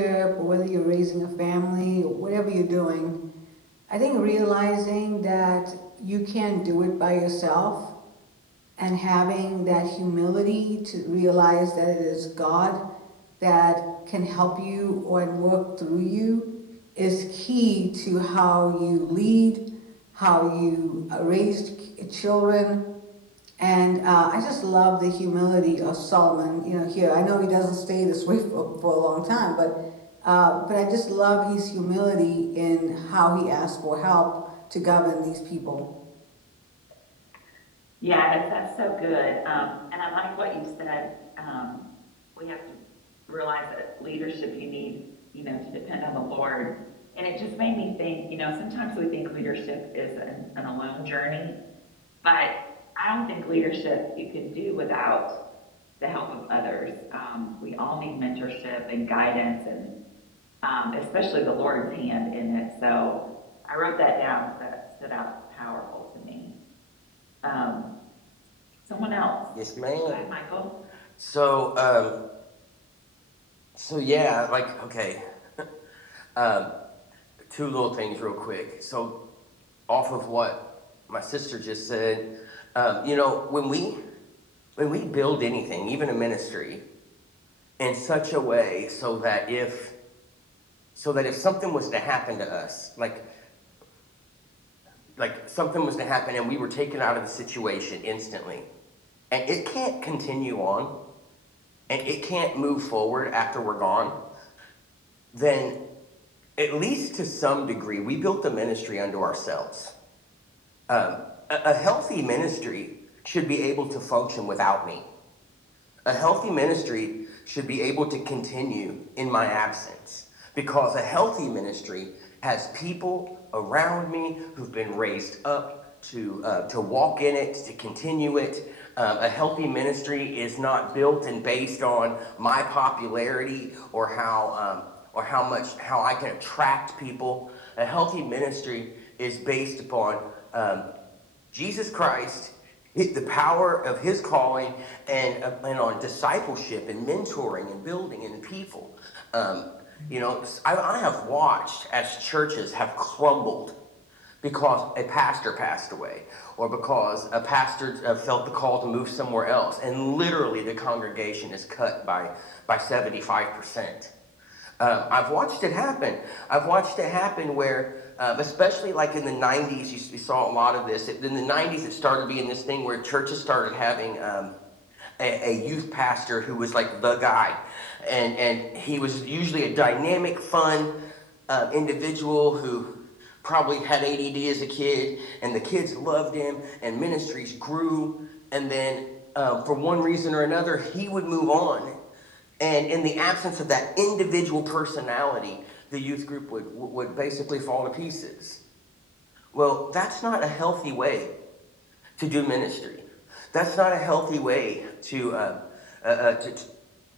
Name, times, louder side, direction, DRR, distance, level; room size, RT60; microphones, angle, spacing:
voice 1, 0.0-3.2 3.9-7.8 8.8-12.8 13.4-13.8 14.1-16.5 17.0-19.6 20.1-22.8 23.6-29.7 30.2-34.3 34.7-35.8, right 2 dB, 45° right, 3 dB, 0.9 m, -22 dB
voice 2, 38.0-41.1 41.4-41.8 42.4-42.8 43.3-45.0 45.3-46.7 47.1-51.6 52.2-52.6 53.0-55.3 56.0-59.9 60.6-63.2 63.7-66.5 67.4-67.9 68.9-69.4 70.1-70.7, left 1 dB, 85° left, 1 dB, 1.2 m, -27 dB
voice 3, 69.6-70.2 71.2-72.2 73.7-75.4 75.9-76.7 77.5-79.1 79.9-80.5 81.1-84.0 84.8-86.8 87.8-89.9 91.0-93.1 95.2-98.6 99.3-100.9 101.9-104.1 104.6-104.7 105.3-105.7 106.6-109.9 110.9-111.2 111.5-112.9 113.2-115.0 116.1-122.1 122.4-123.2 123.5-125.6 126.0-134.8 135.1-138.8 139.2-140.2 140.5-140.8 141.5-142.5 142.9-149.6 150.0-153.6 154.2-163.9 164.5-167.8 168.2-174.5 175.0-181.2 181.5-182.9 183.2-188.1 188.5-189.0 189.3-191.9 192.6-198.6 199.5-201.3 202.2-203.0 203.3-205.6 205.8-206.6, left 1 dB, 10° left, 3 dB, 0.6 m, -26 dB
11.5 x 4.5 x 2.6 m, 0.98 s
head